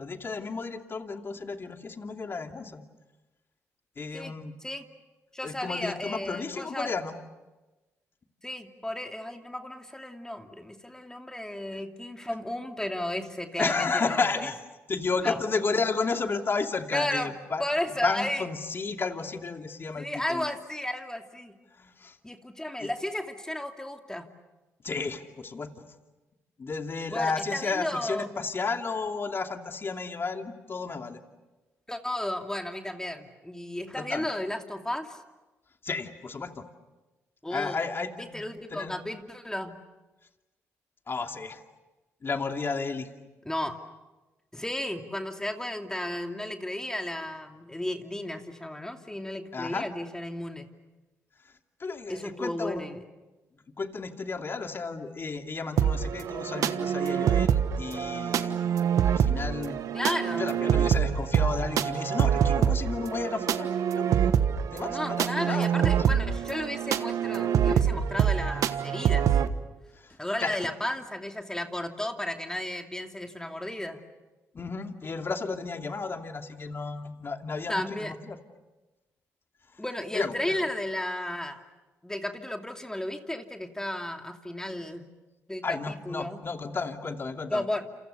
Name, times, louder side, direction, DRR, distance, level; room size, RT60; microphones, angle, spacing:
voice 1, 0.0-2.8 4.0-4.5 5.4-7.1 13.6-17.6 18.0-20.5 21.7-22.2 22.8-22.9 24.8-25.7 26.6-31.2 34.0-34.3 35.8-36.6 37.5-39.0 41.1-41.6 42.2-43.1 49.5-49.9 51.8-52.9 53.8-59.8 60.4-64.2 64.7-66.1 69.9-70.6 74.5-78.4 79.7-79.8 80.1-80.6 85.6-87.7, left 4 dB, 40° left, 5 dB, 2.7 m, -33 dB
voice 2, 5.3-6.9 8.4-14.5 15.2-15.4 15.7-15.8 16.9-17.3 17.6-18.5 20.0-21.5 22.2-24.3 27.1-28.4 31.9-35.2 37.4-37.9 38.2-39.8 43.4-43.8 44.5-50.7 52.1-53.0 59.9-60.5 64.8-69.4 70.2-74.0 77.7-78.1 79.8-81.6 82.0-85.1 85.5-86.4 87.5-87.8, left 1 dB, 10° left, 4 dB, 2.7 m, -33 dB
Feel the Beat (Loop), 55.8-69.5, right 8 dB, 70° right, 1.3 m, -25 dB
28.5 x 28.0 x 6.9 m, 1.1 s
supercardioid pair, 60°, 6 cm